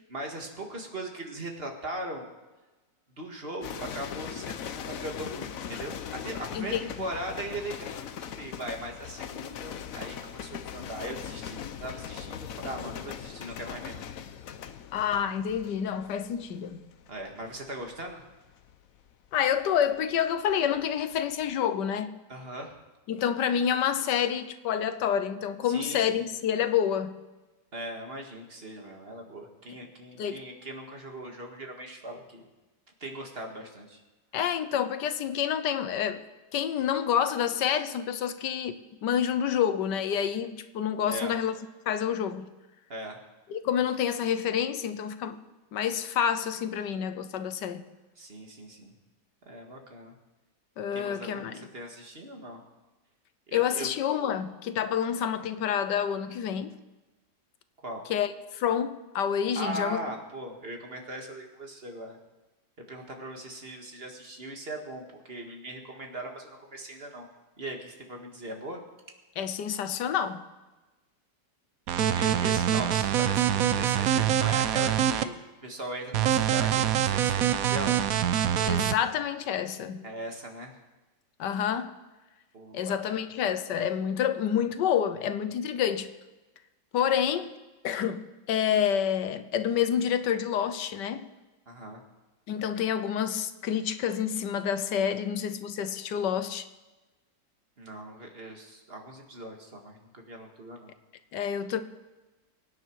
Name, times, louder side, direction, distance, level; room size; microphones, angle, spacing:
voice 1, 0.0-2.2 3.2-14.0 17.1-18.2 22.3-22.8 25.7-26.2 27.7-32.5 33.0-34.0 41.0-41.3 42.9-43.2 48.2-48.9 49.5-50.1 50.9-52.6 53.5-53.9 57.8-58.0 59.6-62.2 62.9-67.3 67.6-68.8 72.1-78.0 80.0-80.8 82.5-83.2 91.7-92.0 97.8-100.9, right 1 dB, 35° right, 2.0 m, -39 dB
sound 1, 3.6-20.8 21.1-21.5, left 8 dB, 60° left, 1.1 m, -40 dB
voice 2, 6.5-7.1 14.9-16.8 19.3-22.2 23.1-27.2 30.2-30.4 34.3-36.2 36.5-41.6 41.9-42.5 43.5-45.4 45.7-47.8 50.8-51.7 53.5-56.7 58.1-60.1 69.4-70.4 78.7-80.1 81.4-81.9 82.7-86.1 86.9-87.5 87.8-91.3 92.5-96.7 101.3-101.8, left 9 dB, 85° left, 1.5 m, -28 dB
sound 2, 71.9-75.2 76.1-78.9, right 10 dB, 65° right, 1.0 m, -25 dB
23.5 x 9.6 x 4.7 m
omnidirectional pair, 1.8 m